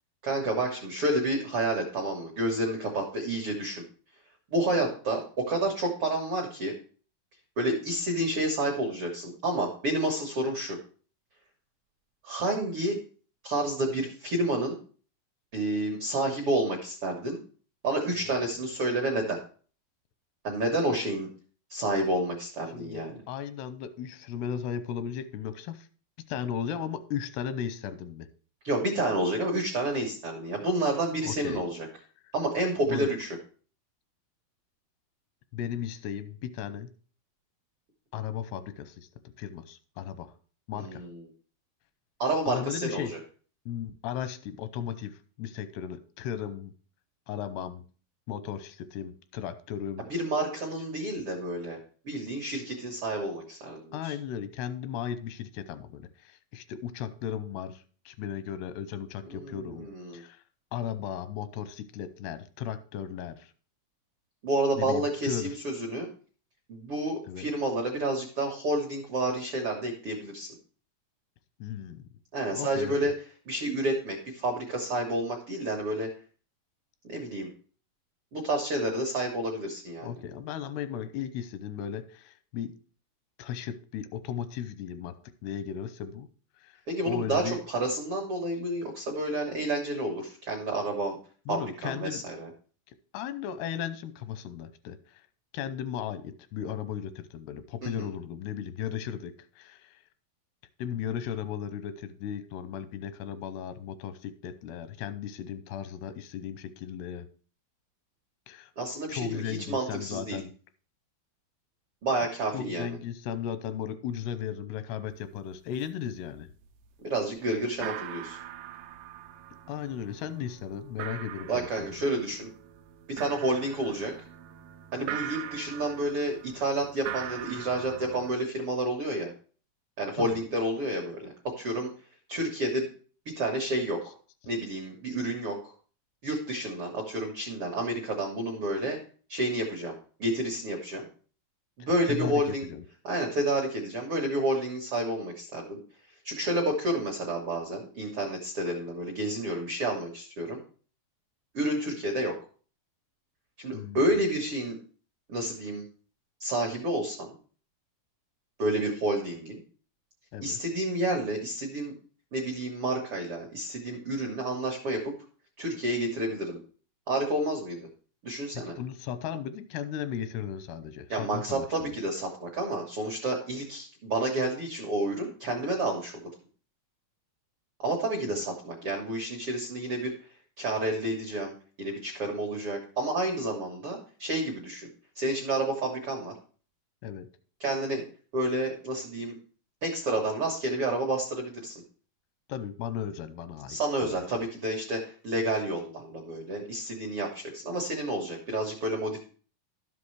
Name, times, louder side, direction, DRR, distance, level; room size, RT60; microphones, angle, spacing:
voice 1, 0.2-3.8 4.5-6.7 7.6-10.8 12.2-13.0 13.4-14.8 15.5-17.4 17.8-19.4 20.4-21.3 21.7-23.1 28.6-31.9 32.3-33.3 40.7-41.2 42.2-43.2 50.1-51.8 52.0-54.1 59.2-60.2 64.4-66.1 66.7-70.5 72.3-73.1 73.5-76.1 77.0-77.5 78.3-80.1 86.9-91.2 91.5-92.5 97.8-98.1 108.8-110.4 112.0-113.0 117.0-118.4 121.5-122.5 123.1-124.1 124.9-129.3 130.0-131.3 131.6-131.9 132.3-132.9 133.2-134.1 134.5-135.7 136.2-139.0 139.3-139.9 140.2-141.1 141.8-142.7 143.0-145.8 146.2-150.6 151.5-152.3 153.6-154.7 155.3-155.8 156.4-157.3 158.6-159.6 160.4-161.9 162.3-165.1 165.6-166.6 167.1-167.9 168.2-168.7 171.1-176.2 177.8-180.1 180.6-184.9 185.1-186.3 187.6-188.0 188.3-189.3 189.8-191.8 193.7-199.2, right 1 dB, 75° right, 1 dB, 1.3 m, -30 dB
voice 2, 18.2-18.7 22.7-25.9 26.3-28.3 31.2-31.6 32.9-33.1 35.5-36.9 38.1-40.3 40.7-41.1 42.5-43.1 43.7-46.7 47.3-47.8 48.3-50.1 53.9-59.9 60.1-60.4 60.7-63.5 64.8-65.6 67.3-67.5 71.6-72.1 72.5-73.1 80.0-82.7 83.4-85.1 85.4-86.3 86.6-86.8 87.1-87.6 91.5-92.2 92.9-95.2 95.5-100.0 100.8-107.3 108.5-108.7 109.1-110.5 112.2-116.5 119.7-121.9 130.2-130.4 142.1-142.9 153.7-154.2 160.3-160.6 168.5-172.0 178.2-178.4 187.0-187.3 192.5-194.3, left 9 dB, 85° left, 11 dB, 2.8 m, -36 dB
sound 1, 115.1-115.3 115.5-116.1 116.4-117.0 117.3-117.4 117.7-128.3, right 12 dB, 90° right, 2.0 m, -42 dB
12.0 x 7.6 x 3.2 m, 0.41 s
omnidirectional pair, 4.6 m